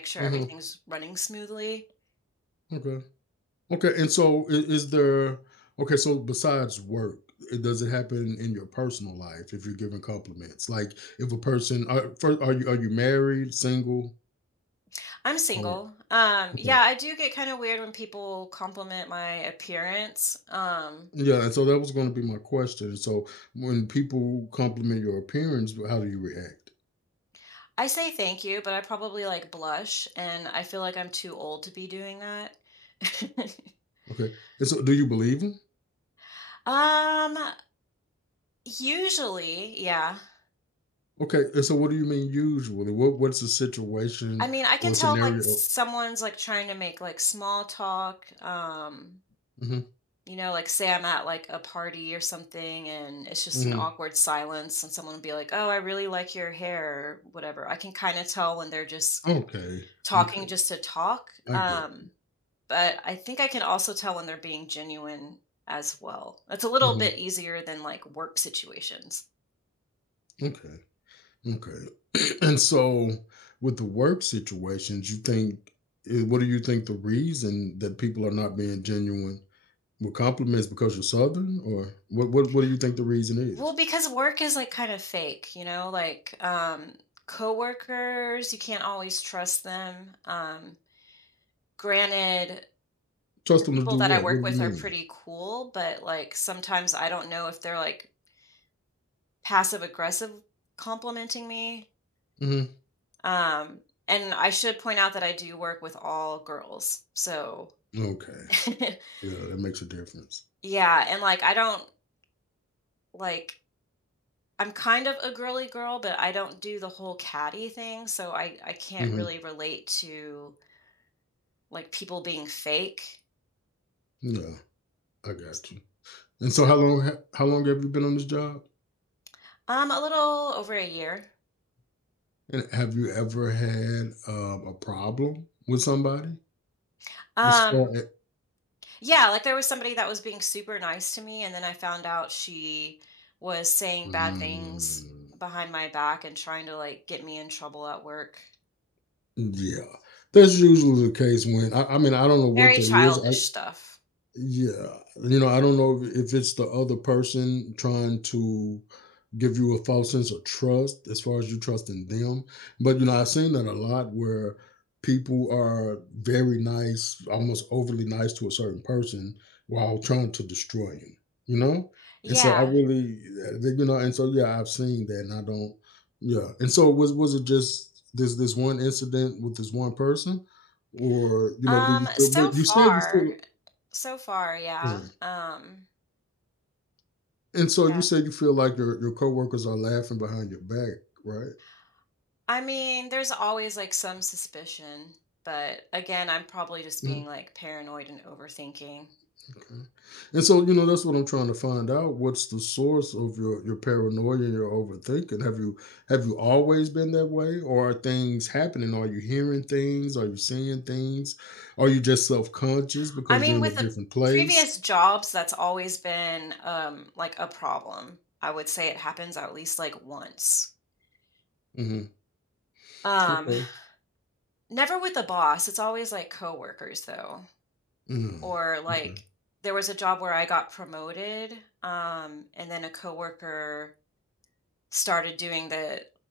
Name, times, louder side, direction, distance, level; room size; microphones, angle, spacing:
voice 1, 0.0-1.8 14.9-21.1 27.3-33.5 34.1-34.4 36.2-37.5 38.7-40.3 44.4-48.1 48.4-49.2 50.3-59.2 60.0-61.2 61.5-62.1 62.7-65.4 65.7-69.2 83.6-86.9 87.3-90.7 91.1-91.2 91.8-92.6 93.9-97.9 99.4-100.4 100.8-101.8 103.2-103.8 104.1-107.7 108.5-109.5 110.6-111.8 113.1-113.4 114.6-120.5 121.7-123.2 126.5-126.6 129.4-131.3 137.0-137.9 138.8-145.0 145.4-148.5 152.6-154.0 172.2-172.7 181.7-183.2 183.9-185.8 187.9-188.0 191.6-191.8 192.5-195.1 195.4-199.1 212.9-213.8 214.3-218.2 218.4-220.7 223.0-223.8 224.7-227.5 228.4-229.1 229.6-233.9 234.9-236.0, left 2 dB, 15° left, 1.0 m, -29 dB
voice 2, 2.7-3.0 3.7-5.4 5.8-7.1 7.4-14.1 15.6-15.8 16.6-16.7 21.1-26.5 34.2-34.3 34.6-35.6 41.2-44.5 44.8-45.6 49.6-49.8 53.5-53.8 59.2-59.8 60.1-60.2 61.5-61.8 66.9-67.1 70.4-70.8 71.4-75.6 76.1-79.4 80.0-83.6 93.5-94.8 102.4-102.7 107.9-108.5 109.2-110.4 119.0-119.3 124.2-124.6 125.2-125.8 126.1-128.6 132.5-136.4 137.4-138.0 144.0-145.3 149.4-153.4 154.3-159.1 159.3-164.5 165.0-169.3 169.7-171.1 171.5-171.8 172.3-175.7 176.2-177.9 178.1-180.4 180.9-183.3 184.8-185.1 187.5-191.0 191.2-191.5 197.0-197.2 199.4-214.6 221.8-222.1 222.9-223.1 223.5-223.6 228.1-228.5 229.0-229.1, left 3 dB, 45° left, 0.6 m, -25 dB
7.3 x 6.5 x 2.7 m
head